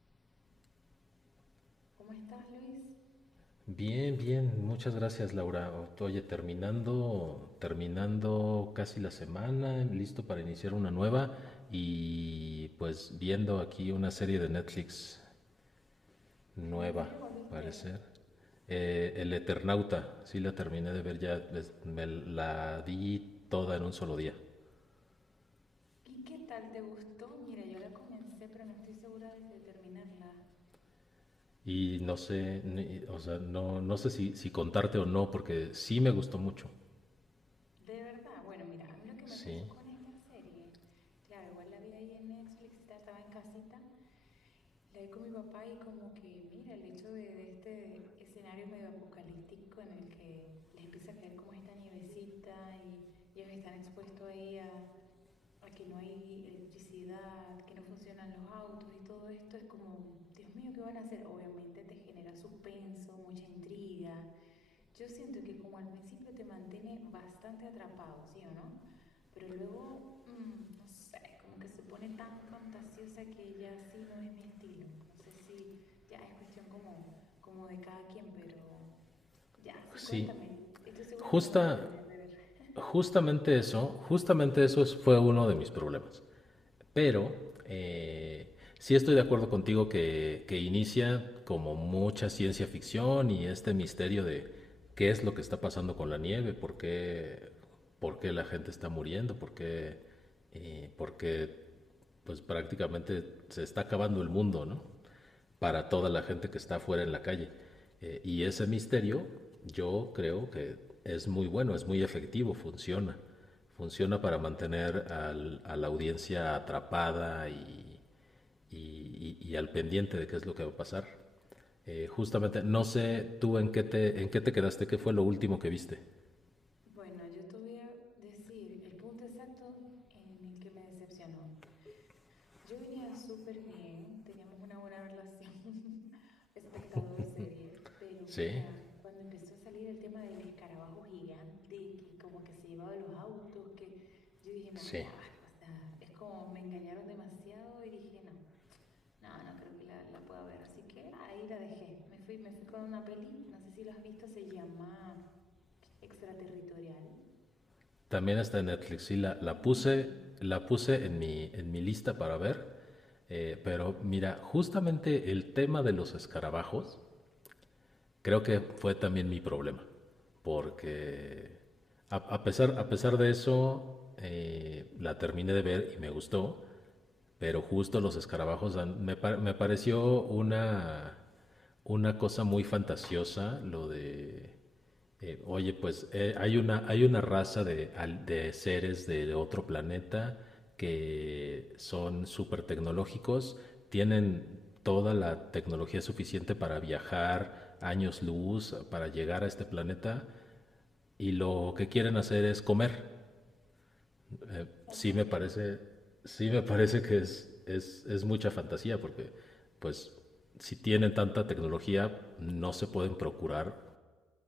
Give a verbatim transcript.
¿Cómo estás, Luis? Bien, bien, muchas gracias, Laura. Oye, terminando, terminando casi la semana, listo para iniciar una nueva y pues viendo aquí una serie de Netflix ¿De nueva, qué volviste? parecer. Eh, El Eternauta, sí la terminé de ver ya, es- me la di toda en un solo día. ¿Y qué tal? ¿Te gustó? Mira, yo la comencé, pero no estoy segura de terminarla. Y no sé, ni- o sea, no, no sé si, si contarte o no, porque sí me gustó mucho. De verdad, bueno, mira, a mí lo que me pasó Sí, con esta serie, claro, igual la vi ahí en Netflix, y tal, estaba en casita, la vi con mi papá y como que, mira, el hecho de, de este escenario medio apocalíptico en el que les empieza a caer como esta nievecita y ellos están expuestos ahí a, a que no hay electricidad, que no funcionan los autos y todo esto, es como, Dios mío, ¿qué van a hacer? Obviamente te genera suspenso, mucha intriga. Yo siento que como al principio te mantiene bastante atrapado, ¿sí o no? Pero luego, mm, no sé, como que se pone tan fantasiosa que ya sí no es mi estilo. No sé si ya es cuestión como, como de cada quien, pero ya, sí, sí. cuéntame. Estoy segura que me vas a Justa, terminar de ver. Justamente eso, justamente eso es- fue uno de mis problemas. Pero eh, sí estoy de acuerdo contigo que, que inicia como mucha ciencia ficción y este misterio de qué es lo que está pasando con la nieve, por qué, por qué la gente está muriendo, por qué, eh, por qué, pues prácticamente se está acabando el mundo, ¿no? Para toda la gente que está afuera en la calle. Eh, y ese misterio yo creo que es muy bueno, es muy efectivo, funciona. Funciona para mantener al- a la audiencia atrapada y, y- y- y al pendiente de qué es lo que va a pasar. Eh, justamente, no sé tú en qué te, en qué te quedaste, qué fue lo último que viste. Bueno, yo te voy a decir el punto exacto en el que me decepcionó. Yo venía súper bien, teníamos una buena relación, espectador-serie, pero Sí, mira, cuando empezó a salir el tema del escarabajo gigante, que como que se llevaba los autos, que yo dije, no, sí. ya, o sea, es como me engañaron demasiado y dije, no, no, no creo que la, la pueda ver, así que ahí la dejé. Me fui, me fui con una peli, no sé si lo has visto, se llama Extraterritorial. También está en Netflix, sí, la, la puse, la puse en mi, en mi lista para ver, eh, pero mira, justamente el tema de los escarabajos creo que fue también mi problema, porque a, a pesar, a pesar de eso eh, la terminé de ver y me gustó, pero justo los escarabajos dan- me, pa- me pareció una, una cosa muy fantasiosa, lo de, eh, oye, pues eh, hay una, hay una raza de, al- de seres de otro planeta que son súper tecnológicos, tienen toda la tecnología suficiente para viajar años luz, para llegar a este planeta, y lo que quieren hacer es comer. Eh, sí me parece, sí me parece que es, es, es mucha fantasía porque, pues, si tienen tanta tecnología, no se pueden procurar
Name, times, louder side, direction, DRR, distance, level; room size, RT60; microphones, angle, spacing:
voice 1, 2.0-2.9 16.7-17.8 26.0-30.4 37.8-44.6 44.9-53.0 53.3-54.9 55.6-77.1 77.4-78.9 79.6-82.9 126.8-131.5 131.8-148.4 149.2-155.2 156.0-157.2 159.2-160.2 204.9-205.4, left 4 dB, 70° left, -1 dB, 6.8 m, -50 dB
voice 2, 3.7-15.3 16.6-17.1 17.5-18.0 18.7-24.4 31.7-36.7 39.3-39.6 79.9-80.3 81.2-81.9 82.8-86.2 87.0-87.4 87.6-94.7 95.0-97.5 98.0-100.0 100.5-101.6 102.3-104.8 105.1-105.3 105.6-107.7 108.0-109.4 109.6-110.8 111.0-113.2 113.8-118.0 118.7-121.2 121.9-126.0 131.9-132.0 137.0-137.1 138.3-138.7 144.8-145.0 158.1-160.1 160.4-162.7 163.3-167.0 168.2-169.9 170.4-171.5 172.1-176.6 177.4-181.2 181.9-184.5 185.2-194.6 194.8-200.4 201.2-203.1 204.4-205.8 206.2-209.5 209.8-210.1 210.6-214.0, left 2 dB, 20° left, 6 dB, 1.2 m, -33 dB
28.0 x 17.5 x 8.5 m, 1.4 s
hypercardioid pair, 55°, 0 cm